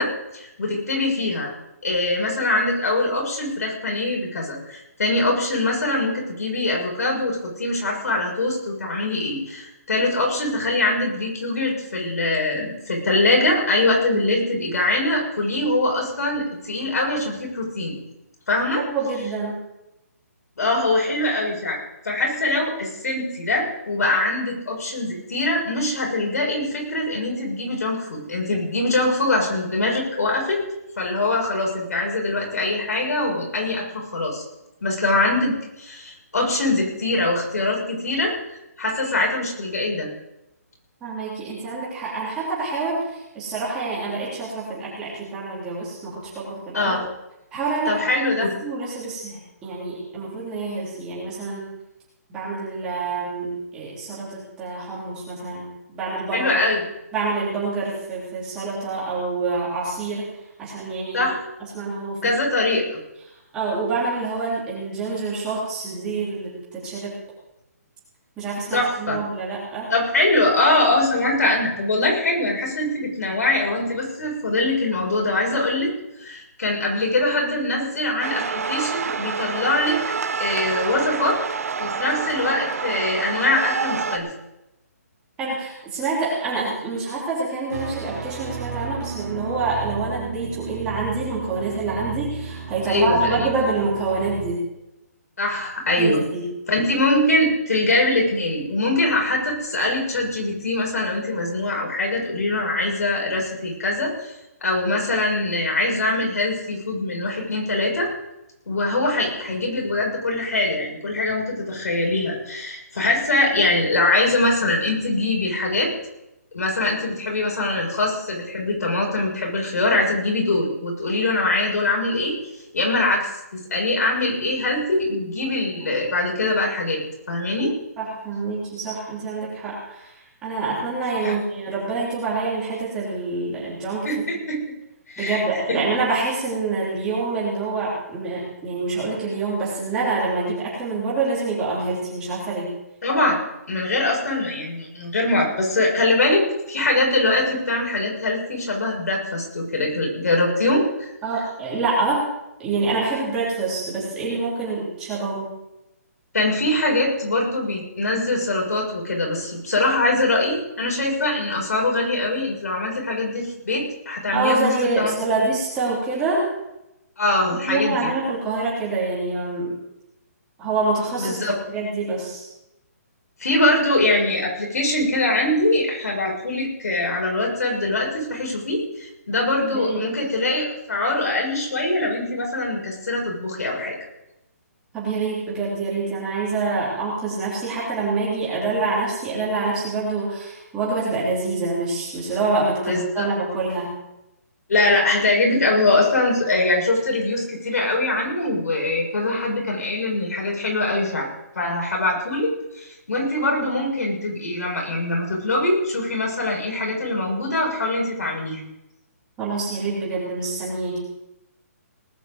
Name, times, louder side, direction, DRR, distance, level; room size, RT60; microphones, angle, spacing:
voice 1, 0.0-1.5 1.8-18.0 18.5-18.8 20.6-21.8 22.0-30.6 31.0-34.4 34.8-40.1 46.7-47.0 47.9-48.5 56.3-56.8 61.1-61.4 62.2-63.0 68.7-69.2 69.9-75.9 76.2-80.0 80.4-81.4 81.8-84.3 92.9-93.5 95.4-96.2 96.7-104.3 104.6-108.1 108.7-115.9 116.5-122.3 122.7-127.0 127.3-127.7 131.2-131.3 134.0-134.6 135.1-135.8 143.0-143.4 143.7-151.1 156.3-165.2 167.2-168.1 171.2-171.5 173.4-184.0 192.8-193.3 194.7-201.3 201.5-208.6, left 2 dB, 75° left, 0 dB, 6.5 m, -23 dB
voice 2, 18.8-19.6 41.0-43.1 43.4-47.0 47.5-48.0 48.6-51.7 52.3-56.5 57.1-60.3 60.6-61.3 61.7-62.3 63.5-67.1 68.4-69.9 85.4-94.6 96.0-96.5 128.0-130.1 130.4-134.1 135.2-142.7 151.2-152.2 152.6-155.5 164.3-166.5 167.5-169.7 170.6-171.4 171.7-172.5 179.7-180.1 184.9-194.0 209.4-211.0, right 3 dB, 10° right, -7 dB, 3.6 m, -26 dB
sound 1, 78.2-84.2, right 5 dB, 60° right, 1.2 m, -27 dB
sound 2, 87.7-94.5, right 5 dB, 85° right, 2.9 m, -33 dB
19.0 x 6.5 x 8.1 m, 0.91 s
hypercardioid pair, 180°, 9 cm